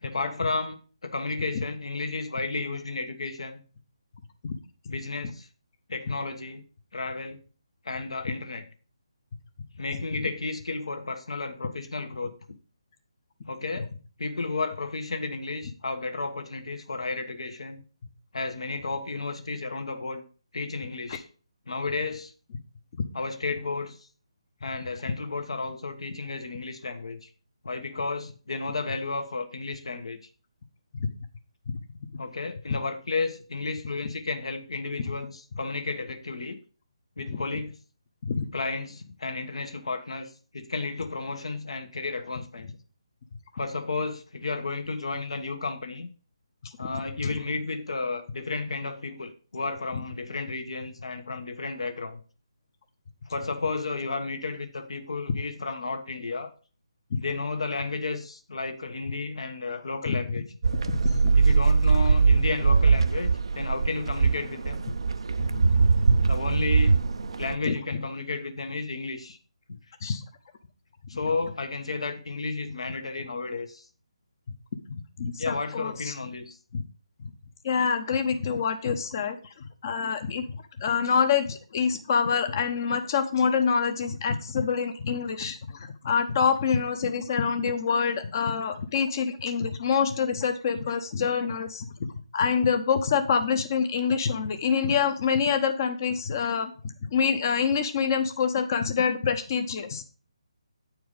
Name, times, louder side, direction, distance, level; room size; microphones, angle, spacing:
voice 1, 0.0-3.6 4.9-5.4 5.9-6.6 6.9-7.4 7.8-8.6 9.8-12.3 13.5-13.9 14.2-17.8 18.3-20.2 20.5-21.2 21.7-22.3 23.1-24.0 24.6-27.3 27.6-30.2 32.2-36.6 37.2-37.8 38.5-42.7 43.5-46.1 46.8-52.2 53.3-56.5 57.2-60.4 61.4-64.8 66.3-67.0 67.2-69.4 69.7-69.8 71.1-73.9 75.4-76.6, left 3 dB, 65° left, 1.3 m, -32 dB
voice 2, 9.9-10.3 23.0-23.1 30.9-31.1 37.3-37.4 38.2-38.5 46.8-47.0 55.3-55.4 57.1-57.2 60.1-60.2 60.8-61.3 65.5-65.6 67.6-67.8 70.0-70.2 71.1-71.2 74.9-76.1 76.7-76.8 77.2-77.3 77.6-79.4 79.8-80.5 80.8-96.7 97.0-100.0, left 6 dB, 40° left, 1.0 m, -26 dB
sound 1, 60.6-67.5, right 4 dB, 60° right, 0.6 m, -21 dB
8.5 x 4.7 x 5.3 m
figure-of-eight pair, 150°, 3 cm